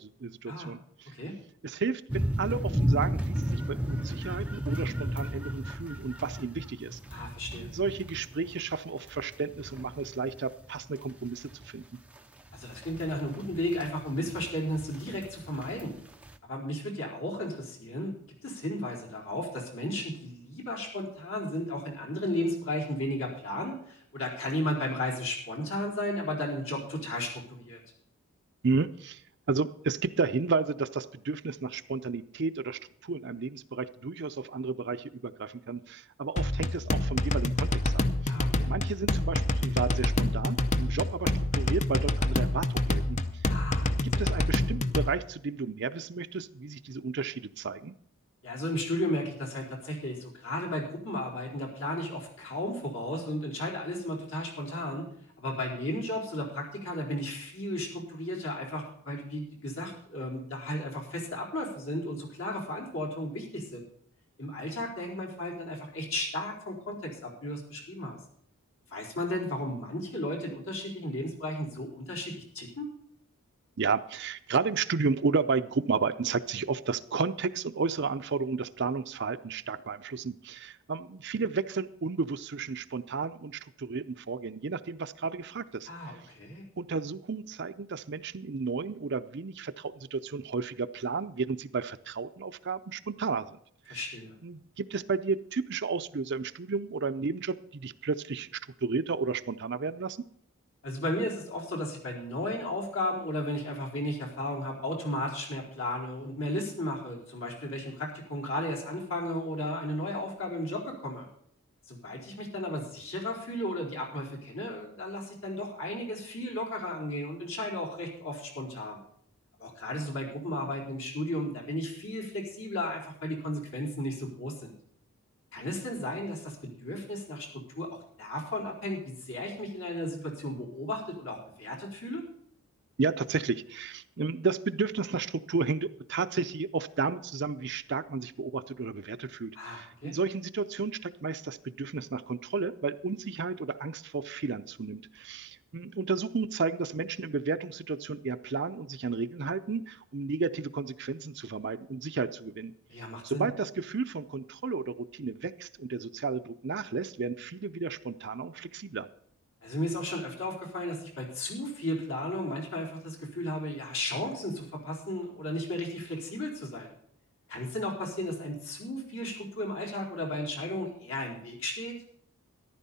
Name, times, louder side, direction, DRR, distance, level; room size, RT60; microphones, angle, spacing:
voice 1, 0.0-1.1 1.6-7.2 7.5-12.0 28.6-29.2 29.5-38.3 38.7-43.2 43.8-47.9 73.8-85.9 86.8-93.5 93.9-94.0 94.4-100.2 133.0-159.1, right 4 dB, 55° right, 12 dB, 0.5 m, -32 dB
sound 1, 2.1-8.7 9.1-11.9 12.2-12.3 12.5-15.9 16.2-16.4, equal, 5° right, 0.5 m, -33 dB
voice 2, 7.1-7.7 12.5-16.0 16.4-18.2 18.4-27.8 38.3-38.7 43.5-44.3 48.4-55.1 55.4-63.8 64.4-68.2 68.9-72.9 85.9-86.6 93.9-94.3 100.8-111.3 111.9-119.0 119.6-124.8 125.5-127.5 127.7-127.9 128.2-132.2 139.6-140.1 152.9-153.5 159.6-166.9 167.5-171.9, left 1 dB, 65° left, -2 dB, 4.4 m, -34 dB
sound 2, 36.4-45.1, left 1 dB, 35° left, 0.6 m, -27 dB
14.0 x 11.5 x 4.2 m, 0.67 s
head